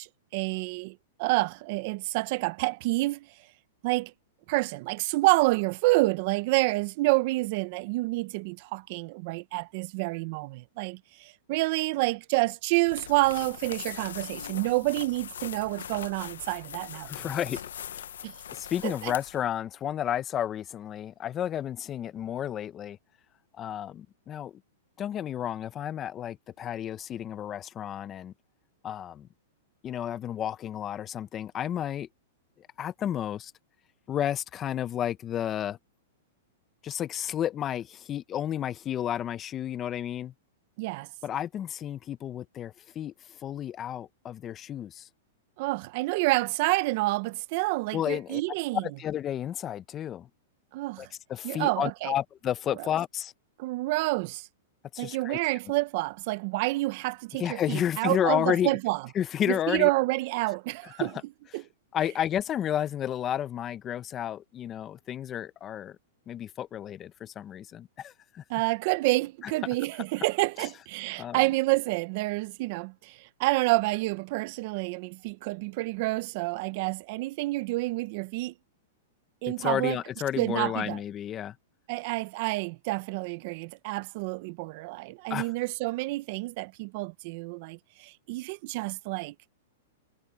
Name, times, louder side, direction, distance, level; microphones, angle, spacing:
voice 1, 0.0-3.3 3.8-4.1 4.5-17.1 18.2-18.3 18.8-19.1 40.8-41.1 45.6-48.8 50.7-51.1 51.4-52.1 52.8-52.9 53.6-54.5 55.0-59.0 59.5-61.1 61.5-61.6 68.5-78.5 79.4-80.0 80.4-81.0 81.9-89.3, right 22 dB, 50° right, 1.0 m, -28 dB
sound 1, 12.8-19.4, left 9 dB, 85° left, 0.8 m, -41 dB
voice 2, 17.0-17.6 17.9-18.0 18.5-23.0 23.6-24.5 25.0-28.3 28.8-29.3 29.8-32.1 32.8-33.5 34.1-35.8 36.8-40.3 41.2-45.1 47.9-48.4 48.8-50.3 51.0-53.3 54.9-55.4 57.4-58.8 59.1-59.9 60.8-61.1 61.9-66.0 66.3-68.4 70.6-70.7 71.2-71.4 79.5-81.5 85.3-85.5, left 10 dB, 25° left, 0.9 m, -32 dB
hypercardioid pair, 140°, 0 cm